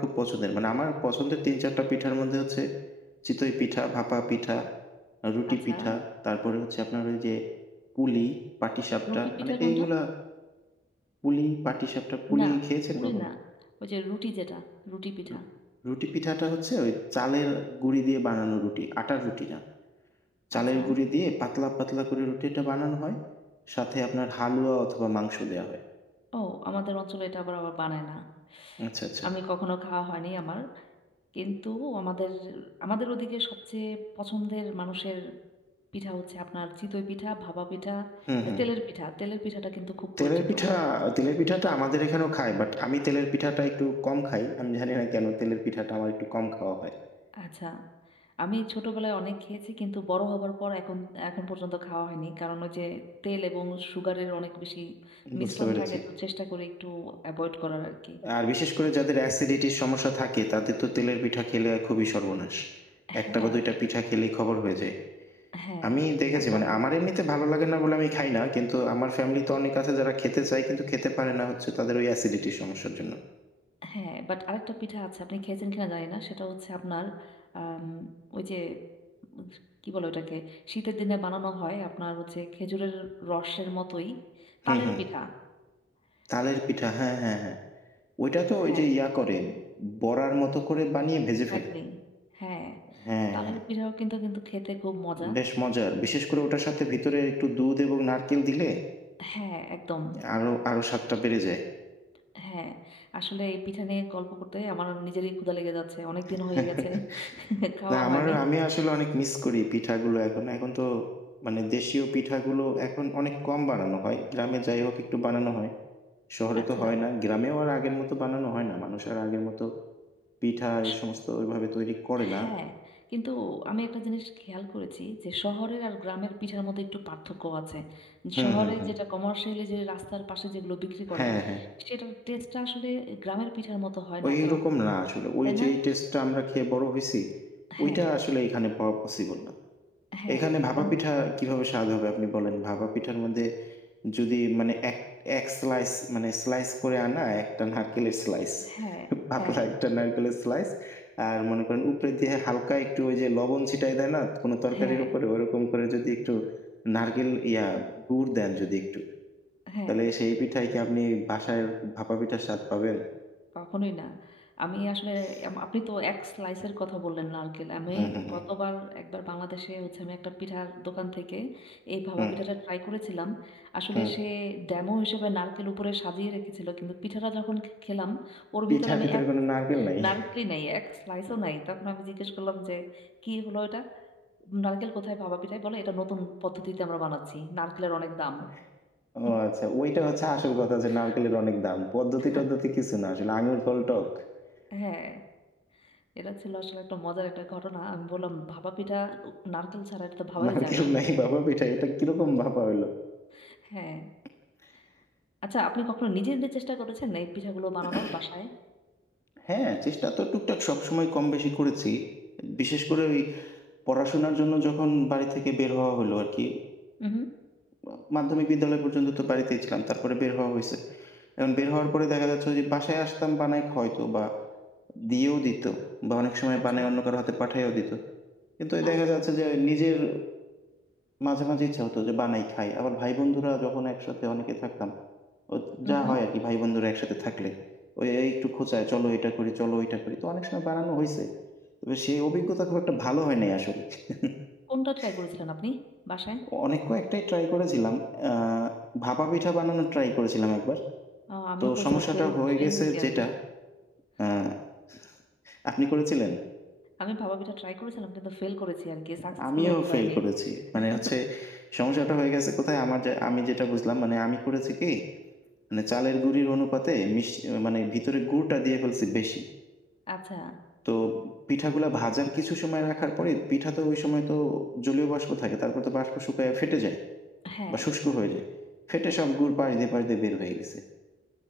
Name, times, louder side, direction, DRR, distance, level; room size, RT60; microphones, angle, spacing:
voice 1, 0.0-2.7 3.2-4.6 5.2-7.4 8.0-10.1 11.2-13.3 15.3-15.4 15.8-19.6 20.5-23.2 23.7-25.8 28.8-29.3 38.3-38.6 40.2-46.9 55.3-56.0 58.2-62.7 63.1-64.9 65.8-73.2 84.6-85.0 86.3-87.6 88.2-91.6 93.0-93.6 95.2-98.8 100.1-101.6 106.6-107.3 107.9-111.0 111.4-115.7 116.3-119.7 120.4-122.5 128.3-128.9 131.1-131.6 134.2-137.3 137.8-139.5 140.3-143.8 144.0-145.0 145.2-148.7 149.1-156.4 156.8-159.0 159.9-163.0 165.2-165.3 167.9-168.4 172.2-172.3 173.9-174.1 178.7-180.1 189.1-194.2 200.4-202.9 207.9-208.2 209.4-212.0 212.4-213.6 213.9-216.5 217.8-224.3 225.0-228.0 228.6-230.2 231.2-234.9 235.5-237.5 238.0-241.3 241.8-244.3 245.0-245.1 246.5-250.8 251.6-253.3 254.2-254.5 254.9-255.1 255.5-256.4 259.4-265.0 265.7-269.4 270.8-277.0 277.7-278.4 278.9-280.8, left 1 dB, 15° left, 5 dB, 1.3 m, -27 dB
voice 2, 5.5-5.9 9.1-9.9 12.3-12.5 13.0-13.4 13.8-15.5 20.5-21.0 26.3-28.2 28.5-28.9 29.2-30.9 31.3-35.3 35.9-38.1 38.6-40.6 47.4-47.8 48.4-58.2 63.1-63.6 65.5-65.9 66.3-66.8 73.8-78.8 79.3-79.6 79.8-85.3 88.6-88.8 91.5-92.0 92.3-93.1 93.3-95.4 99.2-100.2 102.3-108.4 116.5-116.9 120.8-121.0 122.2-131.3 131.8-134.6 135.4-135.7 137.7-138.0 140.1-140.5 140.8-140.9 148.7-149.1 149.4-149.7 154.7-155.1 159.7-160.0 163.5-179.2 180.0-183.8 184.4-188.5 191.0-191.2 192.3-192.4 194.7-195.2 196.2-200.9 203.3-204.1 205.5-208.5 217.0-217.3 226.5-226.9 228.8-229.2 235.8-236.2 244.7-245.7 246.1-246.4 251.3-253.2 257.0-260.2 260.7-261.0 270.1-270.6 277.4-277.8, left 2 dB, 30° left, 8 dB, 1.6 m, -33 dB
28.5 x 12.0 x 8.4 m, 1.2 s
head